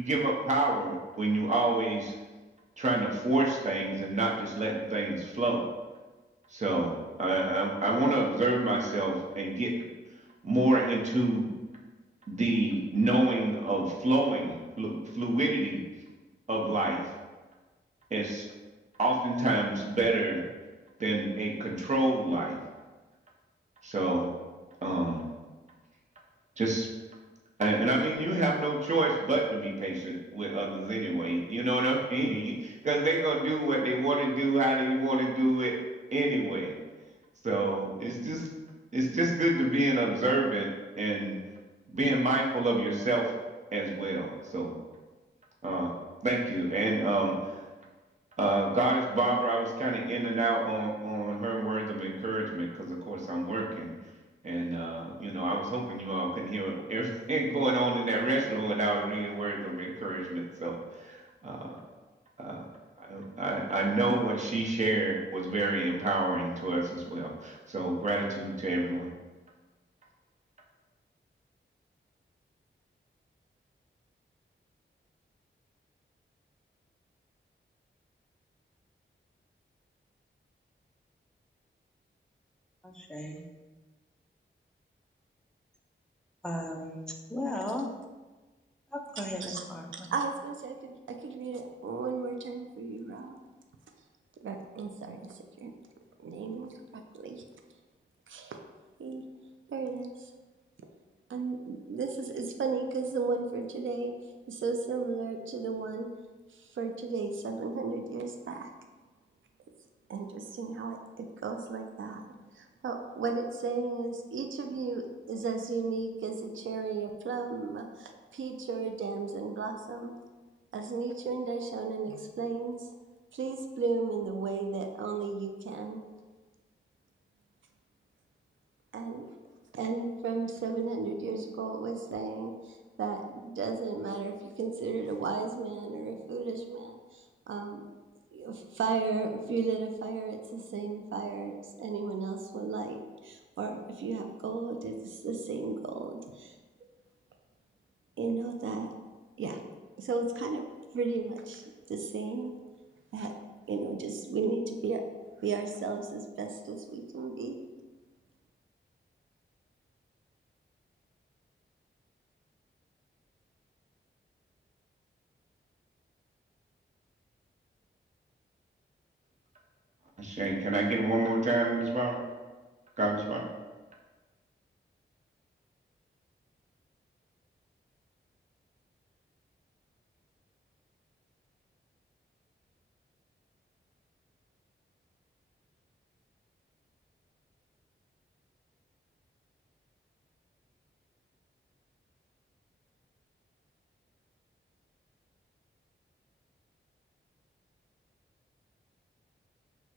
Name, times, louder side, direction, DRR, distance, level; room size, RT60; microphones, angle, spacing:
voice 1, 0.0-2.1 2.8-5.6 6.5-9.9 10.4-11.5 12.3-15.8 16.5-17.0 18.1-18.5 19.0-20.4 21.0-22.6 23.8-24.3 24.8-25.2 26.6-26.9 27.6-35.7 36.1-36.7 37.4-38.5 38.9-40.7 41.0-41.4 41.9-43.2 43.7-44.7 45.6-45.9 46.2-47.6 48.4-53.9 54.4-61.7 62.4-62.6 63.0-69.1 170.2-172.2 173.0-173.5, right 2 dB, 40° right, -2 dB, 0.7 m, -28 dB
voice 2, 82.8-83.4 86.4-87.9 88.9-90.1, left 1 dB, 5° left, 1 dB, 0.4 m, -36 dB
voice 3, 89.9-93.4 94.4-95.7 96.2-97.4 98.3-98.6 99.0-99.2 99.7-100.3 101.3-104.1 104.5-106.1 106.6-108.7 110.1-112.2 112.5-120.1 120.7-122.9 123.3-126.0 128.9-129.3 129.7-137.8 138.3-143.0 143.2-146.5 148.2-148.9 149.4-149.6 150.0-150.6 150.9-152.5 153.1-153.3 153.7-155.0 155.4-157.6, right 4 dB, 80° right, 5 dB, 0.4 m, -34 dB
6.2 x 2.2 x 2.9 m, 1.2 s
wide cardioid pair, 125°, 20 cm